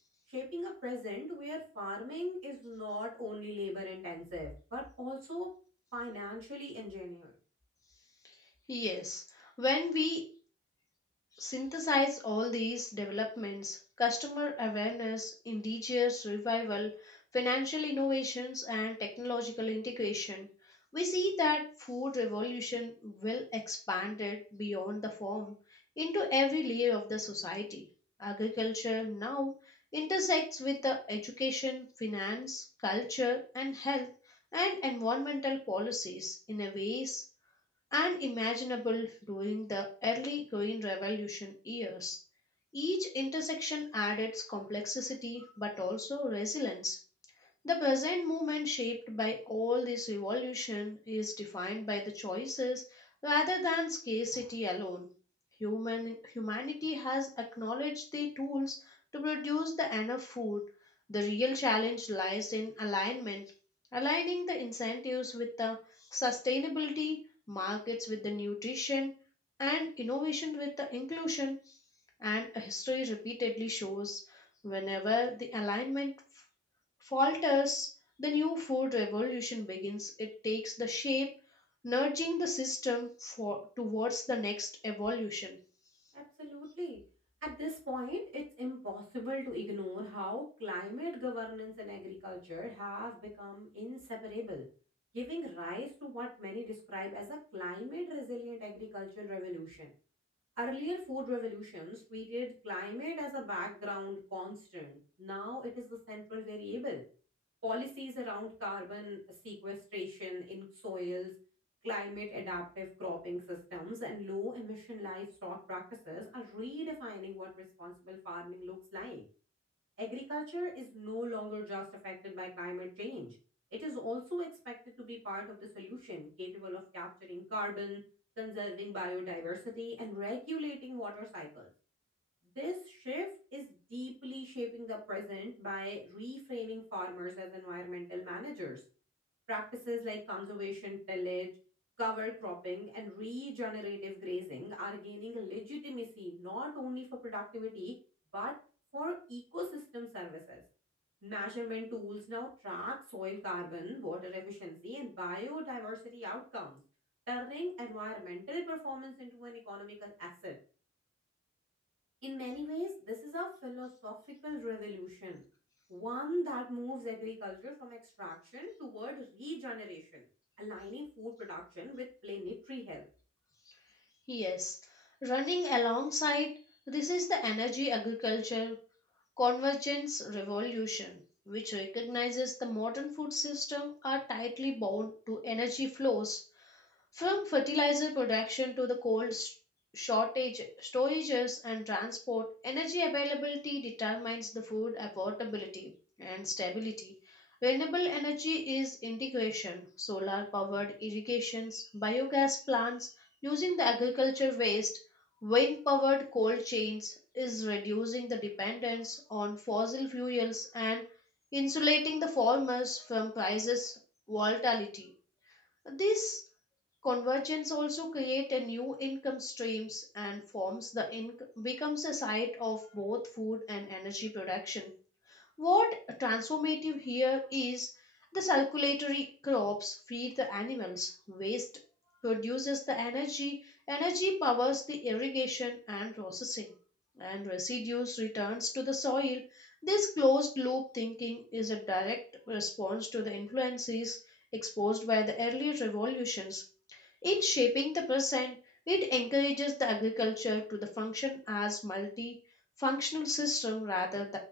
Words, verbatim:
Shaping a present where farming is not only labor intensive but also financially engineered. Yes, when we synthesize all these developments customer awareness, indigenous revival, financial innovations, and technological integration we see that food revolution will expand it beyond the farm into every layer of the society. Agriculture now intersects with the education, finance, culture, and health and environmental policies in a ways unimaginable during the early Green Revolution years. Each intersection added its complexity but also resilience. The present movement, shaped by all this revolution, is defined by the choices rather than scarcity alone. Human, humanity has acknowledged the tools to produce the enough food. The real challenge lies in alignment, aligning the incentives with the sustainability, markets with the nutrition, and innovation with the inclusion. And history repeatedly shows whenever the alignment falters, the new food revolution begins. It takes the shape, nudging the system for, towards the next evolution. Absolutely. At this point, it's impossible to ignore how climate governance and agriculture have become inseparable, giving rise to what many describe as a climate resilient agricultural revolution. Earlier food revolutions treated climate as a background constant. Now it is the central variable. Policies around carbon sequestration in soils, climate adaptive cropping systems, and low emission livestock practices are redefining what responsible farming looks like. Agriculture is no longer just affected by climate change. It is also expected to be part of the solution, capable of capturing carbon, conserving biodiversity, and regulating water cycles. This shift is deeply shaping the present by reframing farmers as environmental managers. Practices like conservation tillage, cover cropping, and regenerative grazing are gaining legitimacy not only for productivity but for ecosystem services. Measurement tools now track soil carbon, water efficiency, and biodiversity outcomes, turning environmental performance into an economical asset. In many ways, this is a philosophical revolution, one that moves agriculture from extraction toward regeneration, aligning food production with planetary health. Yes, running alongside this is the energy agriculture convergence revolution, which recognizes the modern food system are tightly bound to energy flows from fertilizer production to the cold s- shortage, storages, and transport. Energy availability determines the food affordability and stability. Renewable energy is integration, solar powered irrigations, biogas plants using the agriculture waste, wind powered cold chains is reducing the dependence on fossil fuels and insulating the farmers from prices volatility. This convergence also create a new income streams and forms the inc- becomes a site of both food and energy production. What transformative here is the circulatory crops feed the animals, waste produces the energy, energy powers the irrigation and processing, and residues returns to the soil. This closed loop thinking is a direct response to the influences exposed by the earlier revolutions. In shaping the present, it encourages the agriculture to the function as multi-functional system rather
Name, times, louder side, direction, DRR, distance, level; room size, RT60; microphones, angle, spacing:
voice 1, 0.3-5.5 5.9-7.3 86.1-87.0 87.4-94.7 95.1-99.9 100.6-107.0 107.6-109.2 109.4-111.3 111.8-119.2 120.0-123.3 123.8-128.0 128.4-131.7 132.5-138.8 139.5-141.5 142.0-147.9 148.3-148.5 148.9-150.6 151.2-156.8 157.3-160.6 162.2-165.4 165.9-170.2 170.6-173.1, left 1 dB, 90° right, -4 dB, 1.5 m, -40 dB
voice 2, 8.7-10.2 11.4-20.5 20.9-27.9 28.2-29.5 29.9-34.1 34.5-37.2 37.9-42.2 42.7-47.0 47.6-55.1 55.6-60.6 61.1-63.4 63.9-65.8 66.1-67.2 67.5-69.1 69.6-71.7 72.2-76.1 77.0-77.9 78.2-81.3 81.8-85.6 174.3-174.8 175.2-176.5 176.9-178.8 179.4-181.2 181.5-186.7 187.1-189.5 189.9-195.9 196.2-203.1 203.4-204.9 205.4-211.0 211.5-213.9 214.3-215.1 215.9-216.4 217.0-224.9 225.3-227.9 228.3-231.7 232.2-236.7 237.2-242.2 242.5-244.2 244.6-246.6 246.9-248.6 248.9-252.3 252.8-254.4, left 2 dB, 15° left, 1 dB, 0.4 m, -33 dB
3.3 x 2.1 x 2.3 m, 0.38 s
head